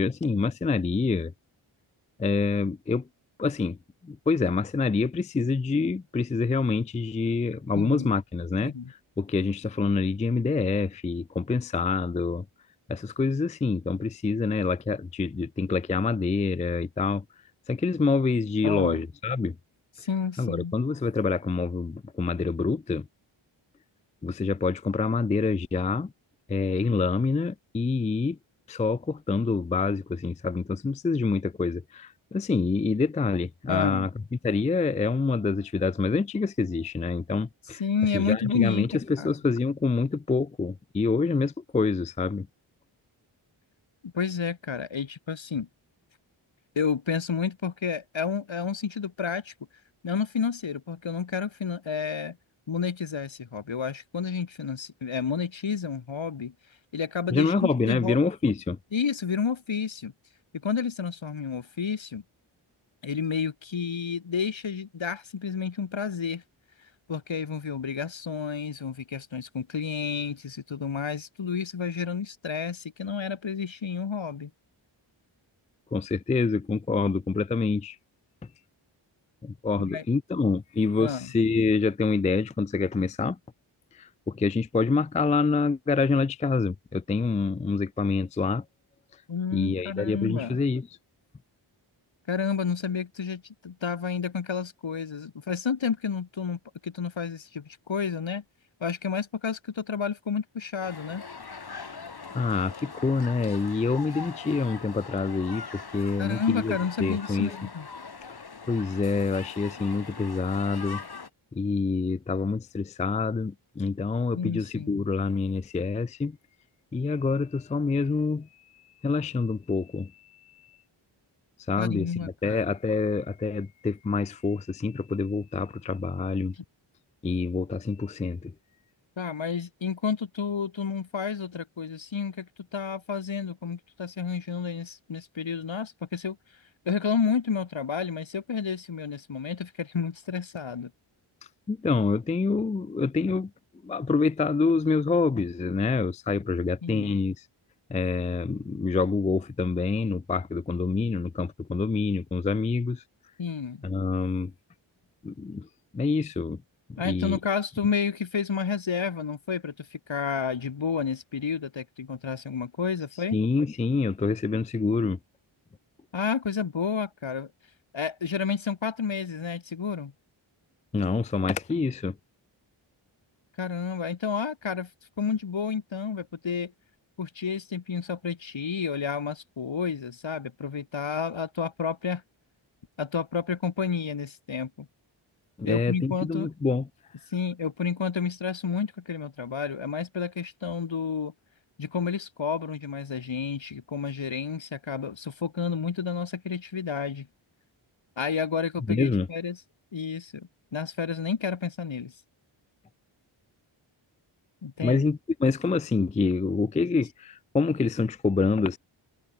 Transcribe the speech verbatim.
Assim, marcenaria, é, eu, assim, pois é, marcenaria precisa de, precisa realmente de algumas Uhum. máquinas, né? Sim. Porque a gente está falando ali de M D F, compensado, essas coisas assim. Então precisa, né, laquear, de, de- tem que laquear madeira e tal. São aqueles móveis de loja, Aham. sabe? Sim, Agora, sim. quando você vai trabalhar com móvel com madeira bruta, você já pode comprar a madeira já é, em lâmina e ir só cortando o básico, assim, sabe? Então você não precisa de muita coisa. Assim, e, e detalhe, a É. carpintaria é uma das atividades mais antigas que existe, né? Então, Sim, é assim, já muito antigamente bonita, as pessoas cara. faziam com muito pouco e hoje é a mesma coisa, sabe? Pois é, cara. É tipo assim. Eu penso muito porque é um, é um sentido prático, não no financeiro, porque eu não quero finan- é, monetizar esse hobby. Eu acho que quando a gente financi- é, monetiza um hobby, ele acaba Já não é deixando de hobby, ser né? Vira um hobby. ofício. Isso, vira um ofício. E quando ele se transforma em um ofício, ele meio que deixa de dar simplesmente um prazer. Porque aí vão vir obrigações, vão vir questões com clientes e tudo mais, e tudo isso vai gerando estresse que não era para existir em um hobby. Com certeza, concordo completamente. Concordo. Mas, Então, e ah, você já tem uma ideia de quando você quer começar? Porque a gente pode marcar lá na garagem lá de casa. Eu tenho um- uns equipamentos lá hum, e aí daria pra gente caramba. fazer isso. Caramba, não sabia que tu já te- tava ainda com aquelas coisas. Faz tanto tempo que, não, tu não, que tu não faz esse tipo de coisa, né? Eu acho que é mais por causa que o teu trabalho ficou muito puxado, né? Ah, ficou, né? E eu me demiti há um tempo atrás aí porque eu não Caramba, queria cara, eu não sabia viver com disso isso. não. Pois é, eu achei assim muito pesado e tava muito estressado. Então eu Sim, pedi o sim. seguro lá no I N S S e agora eu tô só mesmo relaxando um pouco, sabe? Assim, Caramba, até cara. até até ter mais força assim para poder voltar pro trabalho e voltar cem por cento. Tá, mas enquanto tu, tu não faz outra coisa assim, o que é que tu tá fazendo? Como que tu tá se arranjando aí nesse, nesse período? Nossa, porque se eu, eu reclamo muito do meu trabalho, mas se eu perdesse o meu nesse momento, eu ficaria muito estressado. Então, eu tenho, eu tenho aproveitado os meus hobbies, né? Eu saio para jogar Sim. tênis, é, jogo golfe também no parque do condomínio, no campo do condomínio, com os amigos. Sim. É isso. Ah, então no E caso tu meio que fez uma reserva, não foi? Pra tu ficar de boa nesse período até que tu encontrasse alguma coisa, foi? sim, sim, eu tô recebendo seguro. Ah, coisa boa, cara. É, geralmente são quatro meses, né, de seguro? Não, só mais que isso. Caramba, então, ah, cara, ficou muito de boa então, vai poder curtir esse tempinho só pra ti, olhar umas coisas, sabe? Aproveitar a tua própria, a tua própria companhia nesse tempo. Eu, por É, tem sido enquanto, muito bom. sim, eu por enquanto eu me estresso muito com aquele meu trabalho, é mais pela questão do de como eles cobram demais da gente, como a gerência acaba sufocando muito da nossa criatividade. Aí agora que eu peguei de Mesmo? férias, isso, nas férias eu nem quero pensar neles, Mas, entende? em- mas como assim? Que, o que, que- como que eles estão te cobrando?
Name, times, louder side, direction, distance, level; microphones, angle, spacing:
voice 1, 0.0-1.3 2.2-3.0 3.4-3.8 4.0-12.5 12.9-17.2 17.7-19.6 20.4-23.1 24.2-26.1 26.5-28.4 28.7-34.1 34.4-37.8 38.1-42.5 57.3-58.8 75.9-78.0 79.4-83.4 83.9-88.6 89.5-90.9 102.3-107.6 108.3-108.4 108.7-111.0 111.5-116.4 116.9-118.5 119.0-120.2 121.7-122.1 122.4-126.5 127.2-128.5 141.7-143.5 143.8-147.4 147.9-153.0 153.8-154.5 155.2-155.7 155.9-156.6 156.9-157.4 163.3-165.2 170.9-172.1 185.6-186.9 198.9-199.3 204.8-208.8, left 4 dB, 15° left, 0.3 m, -26 dB
voice 2, 7.8-8.1 8.6-8.9 18.6-19.0 20.0-20.7 33.7-34.1 37.8-39.3 44.0-45.7 46.7-49.5 50.0-52.4 52.7-56.5 56.9-58.2 58.9-60.1 60.6-62.2 63.0-66.4 67.1-74.5 79.8-80.0 81.0-81.3 89.3-90.6 92.3-98.4 98.8-101.2 106.2-107.9 114.3-115.0 121.8-122.6 129.2-136.4 136.8-140.9 146.8-147.1 153.4-153.8 157.0-163.4 166.1-167.5 167.9-170.1 173.6-174.9 175.2-176.7 177.2-182.2 183.0-184.9 185.6-186.5 187.3-191.3 191.8-197.3 198.2-199.6 199.9-202.1 204.6-205.0, left 6 dB, 65° left, 1.7 m, -30 dB
sound 1, 100.8-111.3, left 5 dB, 50° left, 2.0 m, -41 dB
cardioid pair, 45°, 50 cm